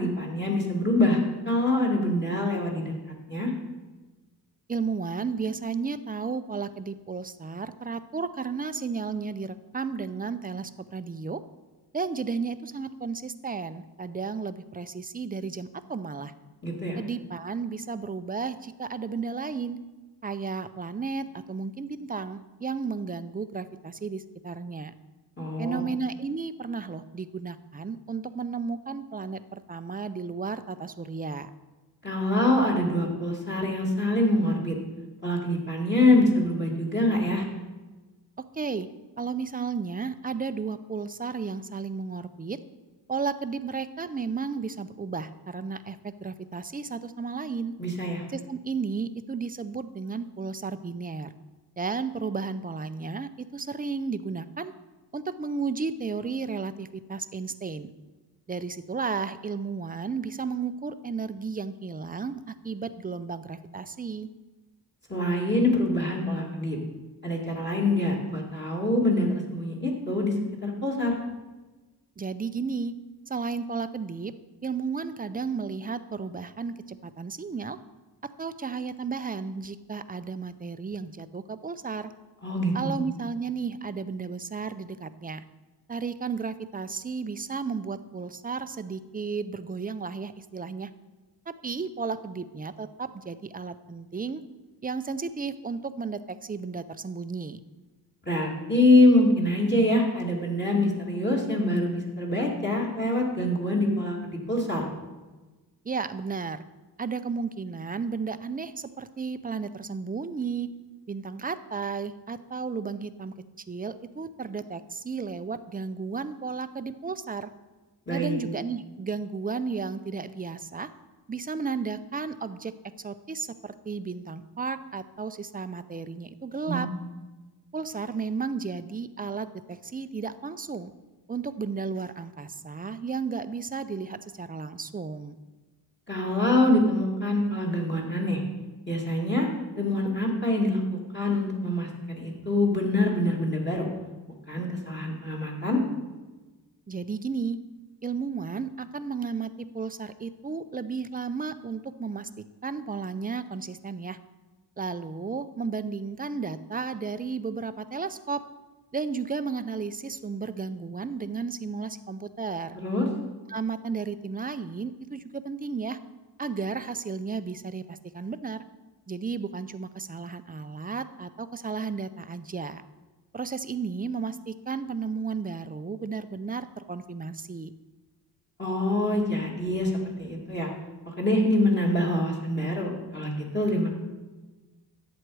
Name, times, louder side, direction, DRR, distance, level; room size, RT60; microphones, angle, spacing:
voice 1, 0.0-2.9 3.3-3.5 16.6-17.0 25.4-25.8 32.0-34.8 35.2-37.5 47.8-48.2 65.1-66.8 67.2-70.4 70.6-71.2 82.4-82.9 98.2-104.9 118.1-118.4 126.7-126.9 136.1-138.4 138.9-139.5 139.8-143.9 144.5-145.8 162.7-163.1 178.6-179.9 180.2-180.7 181.2-184.0, left 1 dB, 25° left, -1 dB, 2.1 m, -25 dB
voice 2, 4.7-11.4 11.9-16.3 17.0-19.8 20.2-24.9 25.6-31.5 38.5-38.9 39.2-42.6 43.1-47.7 48.3-51.3 51.8-54.7 55.1-57.9 58.5-64.3 72.2-73.0 73.3-74.3 74.6-77.8 78.4-82.1 82.7-85.4 85.9-90.9 91.5-94.4 94.8-97.6 105.8-106.6 107.0-110.7 111.1-113.3 113.7-117.5 118.1-120.9 121.3-122.7 123.0-126.9 127.7-130.9 131.3-135.4 146.9-147.6 148.0-154.2 154.8-158.4 158.9-162.8 163.5-166.0 166.4-168.6 169.1-172.8 173.3-177.7, right 5 dB, 20° right, 12 dB, 0.5 m, -33 dB
11.0 x 8.0 x 4.7 m, 1.2 s
wide cardioid pair, 105°, 41 cm